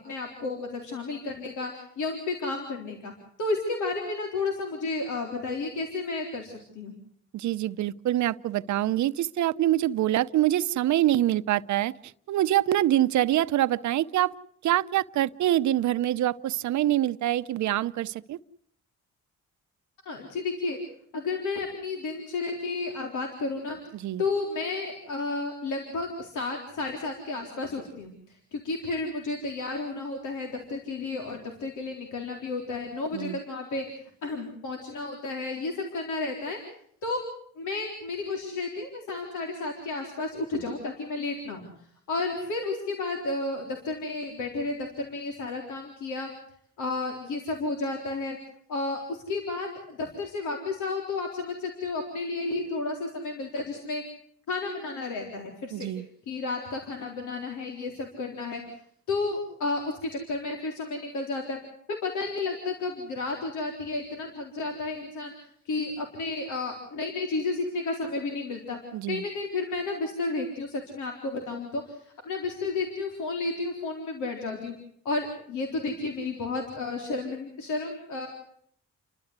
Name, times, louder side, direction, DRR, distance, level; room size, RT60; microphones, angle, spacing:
voice 1, 0.0-6.9 20.1-20.8 21.1-23.8 24.2-28.1 28.5-33.9 34.2-36.6 37.0-37.3 37.6-41.7 42.1-46.3 46.8-48.4 48.7-54.0 54.5-55.9 56.3-58.6 59.1-61.6 61.9-65.3 65.7-68.8 69.1-74.8 75.0-78.3, left 3 dB, 80° left, 2 dB, 4.0 m, -32 dB
voice 2, 7.3-11.9 12.3-14.3 14.6-18.4 23.9-24.2 33.1-33.4 55.7-56.0 68.9-69.2, right 13 dB, 70° right, 12 dB, 0.8 m, -25 dB
30.0 x 12.5 x 8.1 m, 0.67 s
cardioid pair, 90°, 30 cm